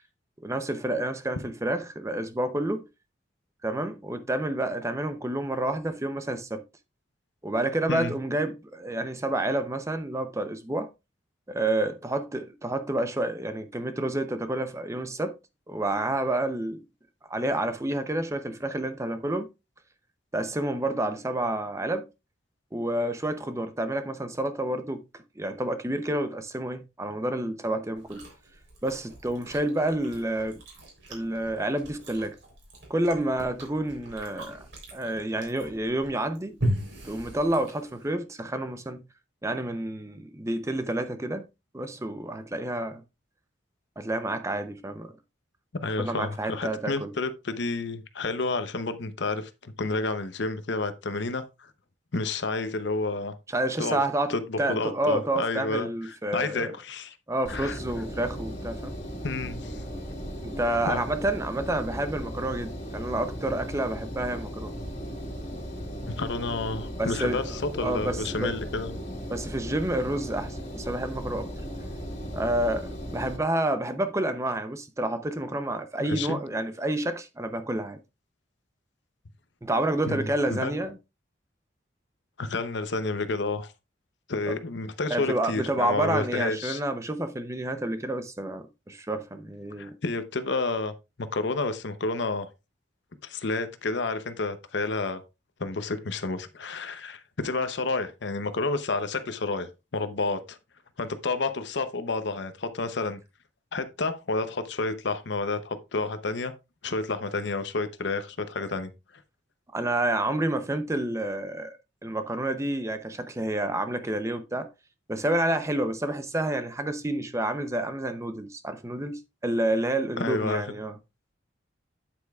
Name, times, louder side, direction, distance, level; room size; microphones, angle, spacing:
voice 1, 0.4-2.9 3.6-6.6 7.4-10.9 11.5-15.3 15.7-16.8 17.3-19.5 20.3-22.1 22.7-28.2 28.8-30.6 31.1-32.4 32.9-34.7 34.9-36.6 37.0-39.0 39.4-41.5 41.7-43.0 44.0-45.1 46.0-47.1 53.5-56.7 57.3-59.0 60.4-64.7 67.0-67.4 67.8-68.5 69.3-71.5 72.3-78.0 79.6-81.0 85.1-90.0 109.7-111.8 112.0-114.7 115.1-120.9, right 1 dB, 15° right, 0.6 m, -29 dB
Chewing mastication, 28.0-38.1, equal, 65° right, 3.7 m, -38 dB
voice 2, 45.8-51.7 52.1-53.3 53.8-54.0 54.3-57.2 57.5-57.8 59.2-59.8 60.9-61.0 66.1-69.0 76.0-76.4 80.0-80.9 82.4-83.7 84.3-86.8 89.8-90.9 91.3-92.5 93.2-95.2 95.6-100.6 101.0-103.2 103.7-106.5 106.8-108.9 120.2-120.7, left 3 dB, 65° left, 0.8 m, -30 dB
Engine, 57.4-73.4, equal, 35° left, 2.6 m, -37 dB
8.8 x 8.1 x 2.3 m
head